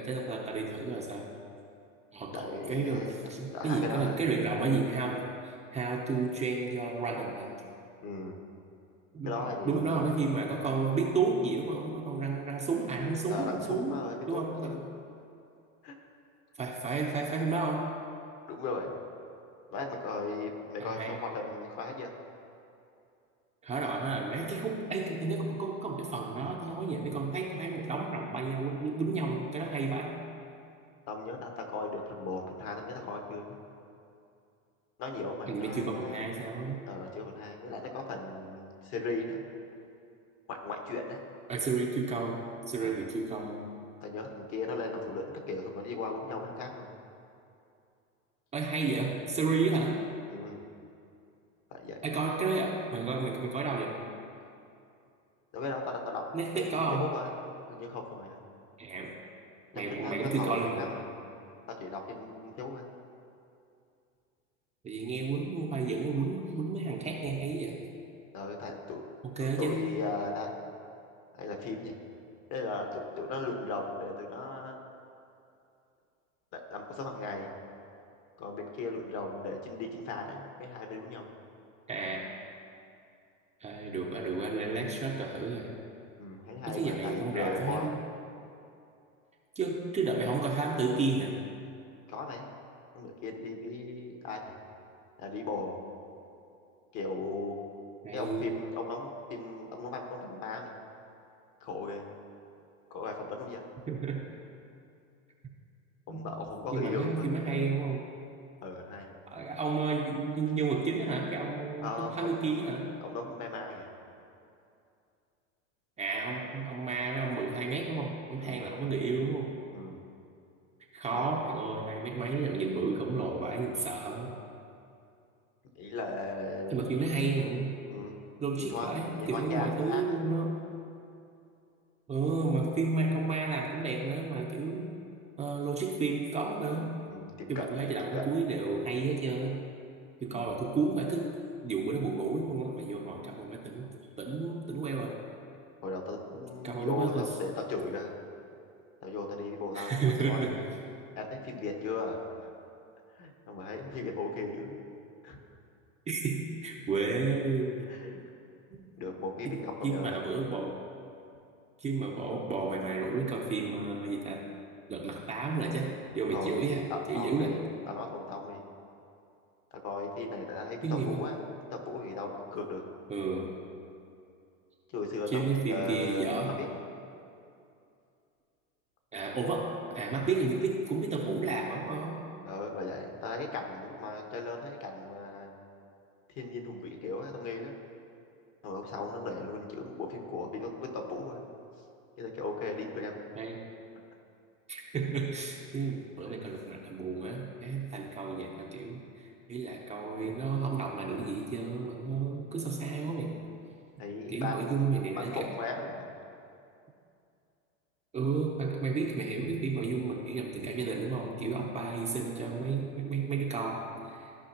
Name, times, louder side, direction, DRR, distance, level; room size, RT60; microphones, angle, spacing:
voice 1, 0.0-1.3 2.1-7.5 9.1-14.8 16.6-17.9 20.8-21.2 23.6-30.2 35.5-36.8 41.5-43.6 48.5-50.1 52.0-54.0 56.3-57.1 58.8-59.1 59.7-60.9 64.8-67.8 69.2-69.9 81.9-82.3 83.6-85.8 86.7-88.0 89.6-91.4 98.0-98.6 103.9-104.2 106.1-106.3 106.7-108.0 109.3-112.9 116.0-119.5 120.9-124.4 126.7-127.8 128.4-130.6 132.1-134.9 135.4-137.0 137.5-139.6 140.2-141.3 141.6-145.2 146.6-147.3 149.7-150.7 156.1-157.9 158.7-158.8 159.4-159.6 159.8-160.8 161.8-164.5 164.9-167.6 170.8-171.3 173.1-173.6 175.3-176.6 179.1-182.2 193.3-193.7 194.7-203.4 204.3-205.5 208.1-214.3, right 4 dB, 15° right, -1 dB, 0.7 m, -32 dB
voice 2, 2.3-3.2 3.5-4.2 8.0-8.4 9.2-10.0 13.3-14.8 15.8-15.9 18.5-18.9 19.7-22.1 31.1-33.6 35.0-36.2 36.8-39.4 40.5-41.2 42.8-43.0 44.0-46.9 50.3-50.6 51.7-52.0 55.5-56.2 56.7-57.3 57.7-58.4 60.0-61.3 61.7-62.9 68.3-69.0 69.4-70.5 71.4-71.9 72.5-74.8 76.5-77.5 78.4-81.3 86.2-87.9 92.1-92.5 92.9-94.6 95.2-95.8 96.9-97.6 98.1-100.7 101.6-102.0 102.9-103.6 106.1-107.3 108.6-109.1 111.8-112.5 113.0-113.9 118.4-118.7 119.7-120.0 121.1-121.3 125.7-126.8 127.9-128.2 128.5-130.2 137.1-137.7 138.1-138.2 140.3-140.5 145.8-148.1 149.0-150.6 151.1-152.2 153.2-154.8 155.2-155.4 157.9-158.2 159.0-160.2 166.3-166.6 166.9-167.6 167.9-168.6 169.8-171.4 171.7-172.9 174.9-176.8 182.4-185.5 186.4-187.8 188.6-191.4 192.2-193.3 196.2-196.4 197.9-198.1 204.0-204.8 205.1-206.1 211.5-211.6, left 3 dB, 45° left, 3 dB, 1.4 m, -37 dB
15.0 x 5.0 x 2.9 m, 2.5 s
hypercardioid pair, 120°, 39 cm